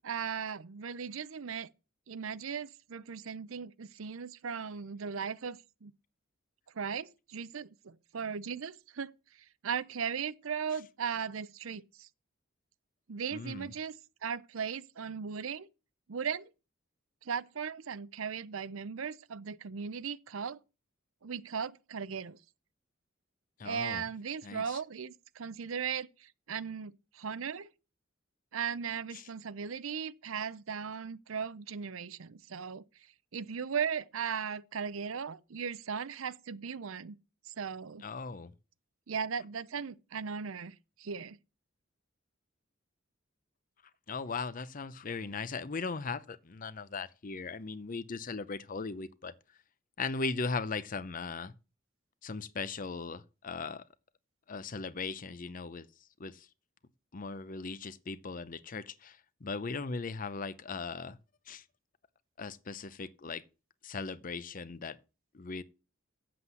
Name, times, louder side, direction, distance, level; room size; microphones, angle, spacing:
voice 1, 0.0-1.7 2.1-5.9 6.7-9.1 9.6-12.1 13.1-13.9 14.2-15.7 16.1-16.5 17.2-20.6 21.2-22.4 23.6-27.7 28.5-32.8 33.3-37.2 37.5-38.0 39.1-41.4, right 6 dB, 85° right, 0.6 m, -37 dB
voice 2, 13.3-13.7 23.6-24.0 24.4-24.6 29.1-29.3 38.0-38.5 44.1-49.3 50.0-51.5 52.2-53.8 54.5-55.9 56.2-56.5 57.1-61.2 61.5-61.6 62.4-63.4 63.8-65.0 65.3-65.6, left 4 dB, 40° left, 0.6 m, -38 dB
7.9 x 7.8 x 7.0 m
head